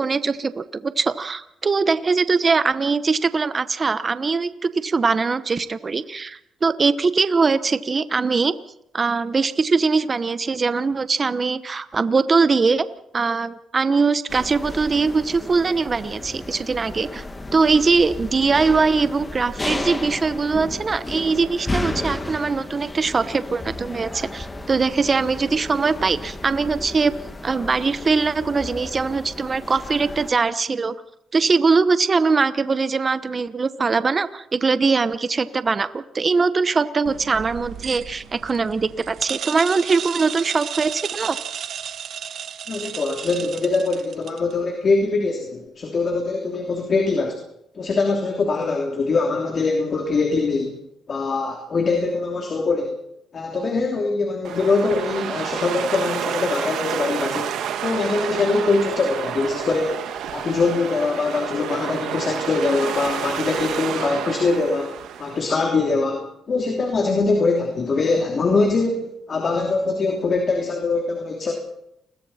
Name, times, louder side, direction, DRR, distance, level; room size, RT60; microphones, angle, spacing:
voice 1, 0.0-8.5 8.9-12.8 13.1-17.2 17.5-27.1 27.4-30.9 31.3-41.4, right 4 dB, 35° right, 13 dB, 1.0 m, -21 dB
sound 1, 14.3-30.3, left 2 dB, 20° left, 1.9 m, -33 dB
sound 2, 37.0-44.5, right 8 dB, 65° right, 1.2 m, -33 dB
voice 2, 42.7-47.4 47.7-50.8 51.1-53.0 53.3-57.5 57.8-60.1 60.3-64.9 65.2-71.5, left 3 dB, 45° left, 1 dB, 3.1 m, -22 dB
Water Rushing, 54.4-65.6, right 9 dB, 80° right, 1.7 m, -29 dB
30.0 x 21.5 x 4.3 m, 0.80 s
cardioid pair, 90°, 0 cm